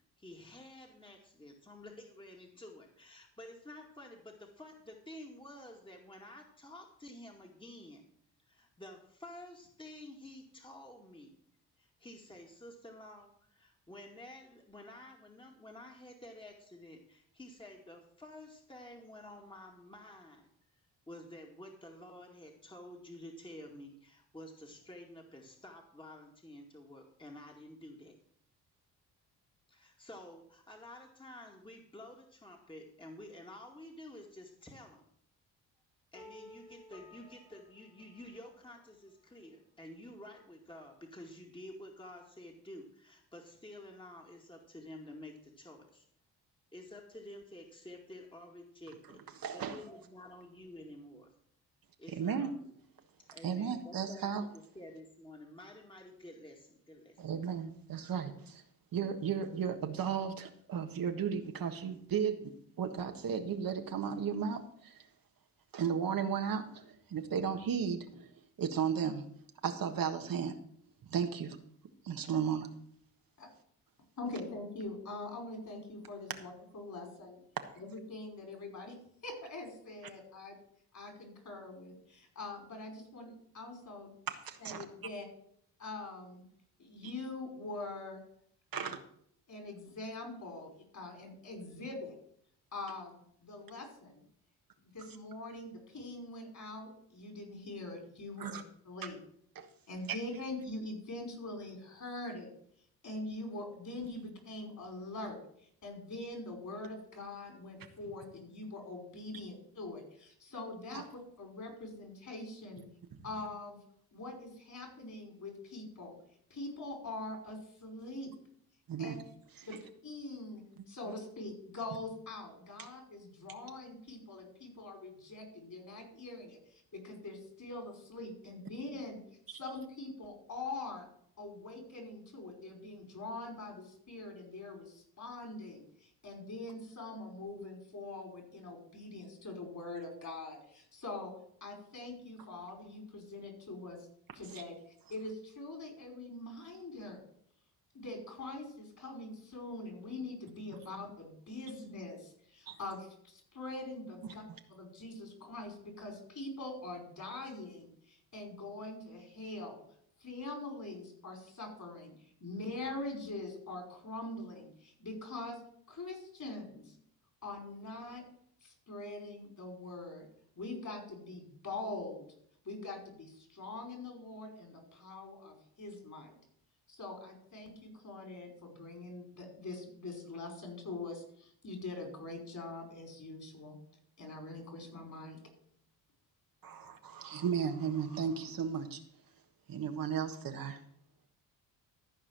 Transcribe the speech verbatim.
He had an accident, so I'm late ran into it. But it's not funny. But the fun, the thing was that when I talked to him again, the first thing he told me, he said, sister-in-law, when that when I when when I had that accident, he said the first thing went on my mind was that what the Lord had told you to tell me was to straighten up and stop volunteering to work, and I didn't do that. So a lot of times we blow the trumpet, and we and all we do is just tell them, and then you get the you get the you you, you your conscience is clear, and you right with God because you did what God said do. But still and all, it's up to them to make the choice. It's up to them to accept it or reject it. It's not on you anymore. It's Amen. Amen. Amen. That's, That's how. This morning, mighty, mighty good lesson. Good lesson. Amen. That's right. You're you're you're absolved of your duty because you did what God said. You let it come out of your mouth, and the warning went out. And if they don't heed, it's on them. I saw Vala's hand. Thank you, Miz Ramona. Okay, thank you. Uh, I want to thank you for this wonderful lesson. Everything that everybody has said, I I concur with. Uh, but I just want to also say that um, you were an example, uh, an exhibit of the lesson. This morning, the ping went out. You didn't hear it. You were late. And then you eventually heard it. And you were, then you became alert. And then the word of God went forth and you were obedient to it. So that was a representation of what is happening with people. People are asleep. And the ping, so to speak, goes out. God is drawing people and people are rejecting. They're not hearing it because they're still asleep. And then some people are awakening to it. They're being drawn by the Spirit and they're responding. And then some are moving forward in obedience to the word of God. So I thank you for all that you presented to us today. It is truly a reminder that Christ is coming soon and we need to be about the business of spreading the gospel of Jesus Christ because people are dying and going to hell. Families are suffering. Marriages are crumbling because Christians are not spreading the word. We've got to be bold. We've got to be strong in the Lord and the power of his might. So I thank you, Claudette, for bringing the, this, this lesson to us. You did a great job as usual. And I relinquish my mic. Amen. Amen. Thank you so much. Anyone else that I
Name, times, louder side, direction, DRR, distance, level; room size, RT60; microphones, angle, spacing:
voice 1, 0.2-8.1 8.4-11.4 11.8-20.5 21.1-28.2 29.7-35.1 36.1-46.0 46.7-49.2 49.5-51.3 52.0-52.7 53.3-57.2, left 1 dB, 10° left, 1 dB, 2.2 m, -51 dB
sound 1, 36.1-39.1, left 1 dB, 65° left, 5.7 m, -56 dB
voice 2, 49.4-49.8 52.1-52.5 53.4-54.4 57.2-58.6 58.9-65.0 65.7-68.3 68.6-69.2 69.6-70.6 71.1-71.6 72.0-72.7 84.3-84.8 87.0-87.1 88.7-89.0 98.4-98.6 99.5-99.7 110.9-111.0 118.9-119.2 122.8-122.9 144.5-144.6 152.7-152.8 154.2-154.3 186.6-189.0 189.7-190.8, right 7 dB, 55° right, 6 dB, 1.5 m, -35 dB
voice 3, 74.2-77.4 77.8-78.9 79.2-80.6 80.9-84.1 84.6-85.3 85.8-86.4 86.8-88.2 88.7-88.9 89.5-92.1 92.7-94.2 94.9-99.2 99.9-102.5 103.0-105.4 105.8-112.8 113.2-113.8 114.1-116.2 116.5-118.3 119.0-119.2 119.7-119.8 120.0-129.2 129.5-131.1 131.4-141.3 141.6-144.0 144.3-144.7 145.1-147.2 147.9-154.4 154.7-159.8 160.2-162.1 162.4-165.6 165.9-166.9 167.4-168.2 168.6-170.2 170.6-172.3 172.6-176.3 176.9-183.7 184.2-185.4, left 2 dB, 45° left, 2 dB, 5.2 m, -43 dB
14.0 x 4.9 x 7.5 m, 0.66 s
supercardioid pair, 65°, 41 cm